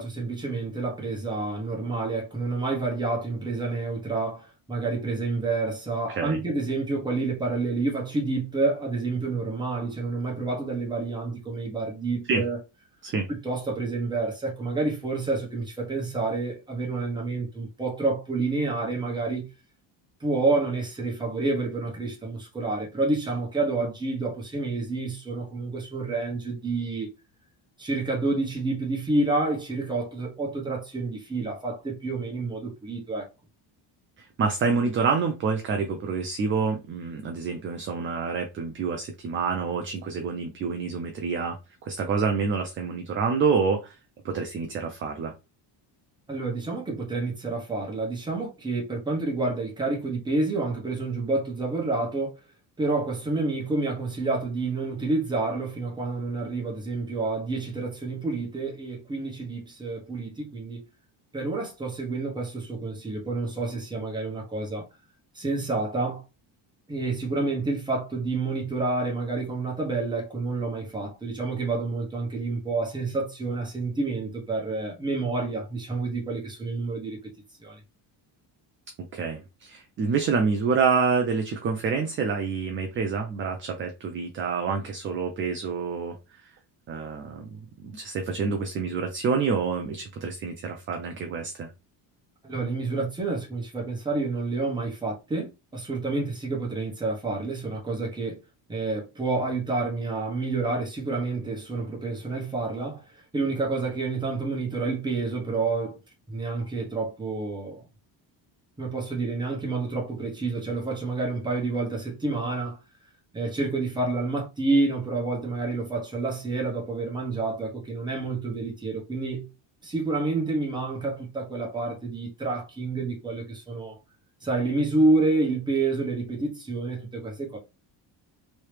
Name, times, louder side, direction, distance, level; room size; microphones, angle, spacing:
voice 1, 0.0-12.6 13.4-19.5 20.2-27.1 27.8-33.3 46.3-52.4 52.8-60.8 61.3-64.8 65.3-66.2 66.9-77.2 77.6-77.8 92.4-98.4 98.7-103.0 103.3-106.0 106.3-107.8 108.8-112.8 113.3-119.5 119.8-124.0 124.4-127.6, right 3 dB, 10° right, 1.0 m, -29 dB
voice 2, 6.1-6.4 12.3-12.4 13.0-13.3 34.2-41.6 41.8-43.9 44.2-45.3 79.1-86.2 86.9-91.7, right 5 dB, 30° right, 0.4 m, -27 dB
3.2 x 2.7 x 3.2 m
cardioid pair, 170°, 45 cm